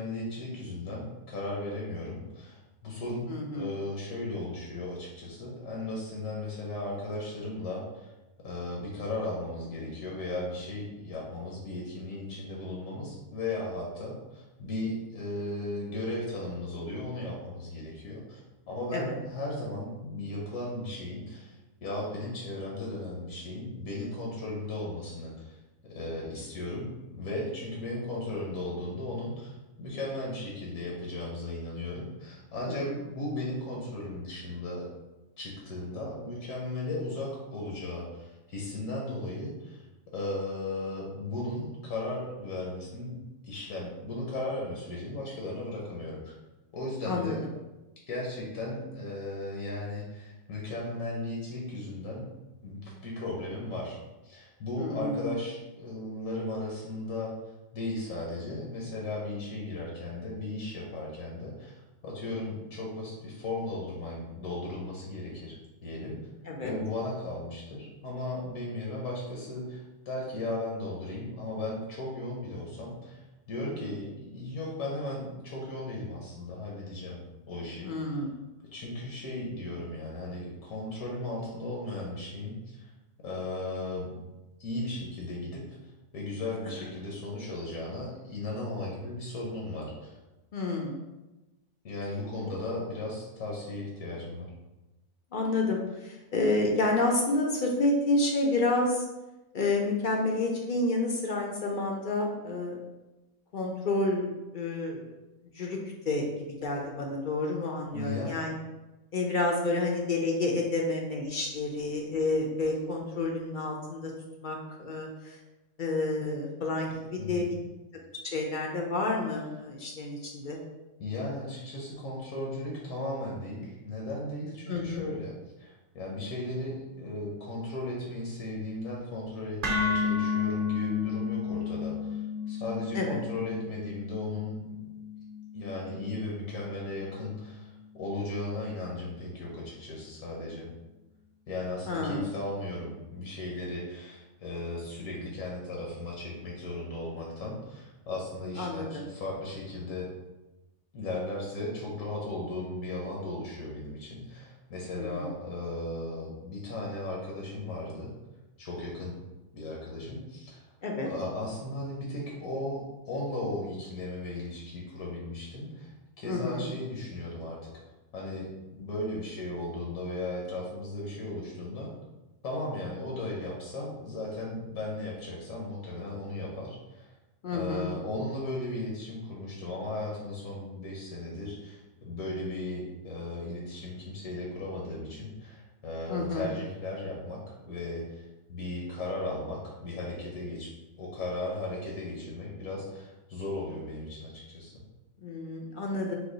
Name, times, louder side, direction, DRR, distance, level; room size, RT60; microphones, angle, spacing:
voice 1, 0.0-8.1 8.4-18.4 18.7-25.6 25.8-34.8 35.4-39.8 40.1-43.2 43.4-46.3 46.7-47.4 48.1-52.3 52.6-54.0 54.2-57.3 57.7-66.2 66.6-77.2 77.5-78.2 78.7-82.9 83.2-84.1 84.6-90.2 91.8-94.5 107.7-108.3 117.2-117.5 121.0-125.3 125.6-134.8 135.5-140.7 141.5-150.1 150.9-158.1 158.6-159.2 159.5-160.6 161.1-167.7 168.1-171.9 172.4-177.1 177.5-194.7, left 2 dB, 80° left, -3 dB, 1.2 m, -36 dB
voice 2, 3.3-3.7 18.9-19.1 32.7-33.0 47.1-47.4 54.8-55.4 66.5-66.8 73.6-73.9 77.8-78.3 90.5-91.0 95.3-99.1 99.5-102.8 103.5-105.1 105.5-105.8 106.1-108.5 109.1-114.1 114.4-115.4 115.8-117.4 118.2-120.6 124.7-125.1 132.9-133.2 141.9-142.2 148.6-149.0 154.9-155.3 160.8-161.1 166.3-166.7 177.4-177.9 186.1-186.5 195.2-196.1, left 2 dB, 65° left, 0 dB, 0.5 m, -30 dB
sound 1, 129.6-137.7, left 5 dB, 45° right, 0.8 m, -33 dB
4.7 x 2.2 x 3.8 m, 1.0 s
omnidirectional pair, 1.4 m